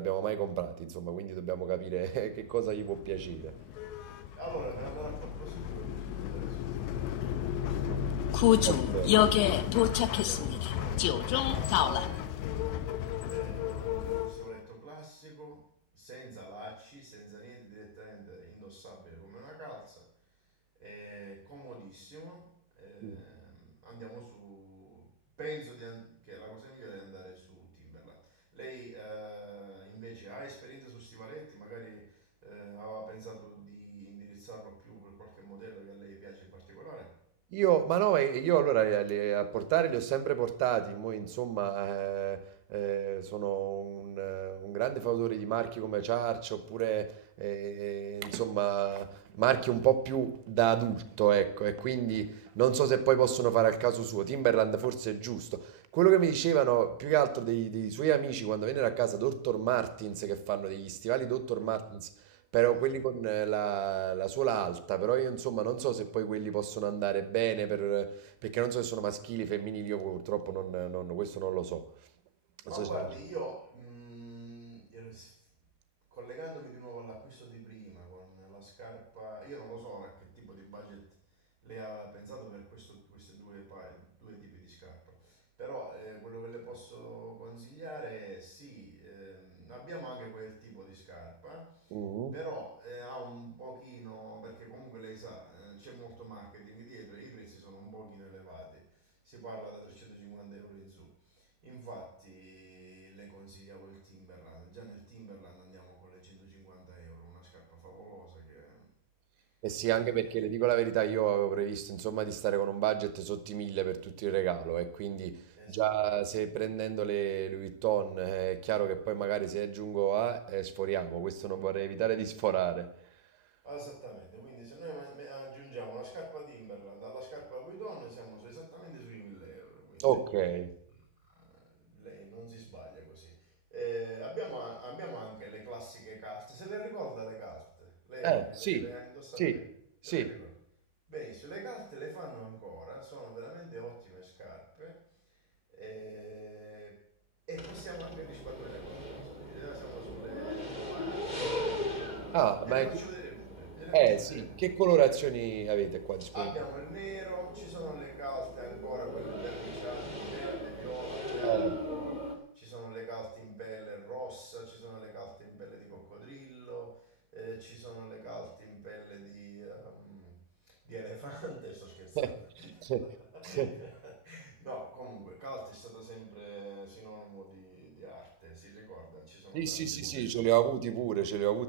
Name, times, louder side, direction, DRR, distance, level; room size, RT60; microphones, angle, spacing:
voice 1, 0.0-3.5 7.9-8.1 8.6-9.2 23.0-23.2 37.5-42.4 42.7-62.1 62.5-71.8 72.8-72.9 91.9-92.3 109.6-115.4 115.7-122.9 130.0-130.7 138.2-138.8 139.4-139.5 140.0-140.3 152.3-152.9 153.9-156.3 161.4-161.7 172.2-172.3 172.8-173.0 173.4-173.7 179.5-181.6, right 12 dB, 75° right, 10 dB, 3.3 m, -30 dB
Vehicle, 2.7-14.6, left 11 dB, 75° left, 2.7 m, -30 dB
voice 2, 4.4-7.3 7.6-8.3 8.5-12.4 13.2-15.6 15.9-20.1 20.4-20.5 20.8-22.5 22.7-25.1 25.4-37.1 61.6-61.8 62.8-63.0 72.7-75.5 76.1-92.1 92.3-108.9 109.8-110.3 115.5-115.8 123.6-130.1 130.9-139.6 140.0-140.5 141.1-147.0 147.5-152.3 152.6-154.7 156.3-172.9 173.3-180.7, right 2 dB, 30° right, 0 dB, 3.2 m, -45 dB
sound 1, 147.6-162.3, left 1 dB, 30° left, 0.7 m, -40 dB
13.5 x 11.5 x 7.6 m, 0.67 s
omnidirectional pair, 5.8 m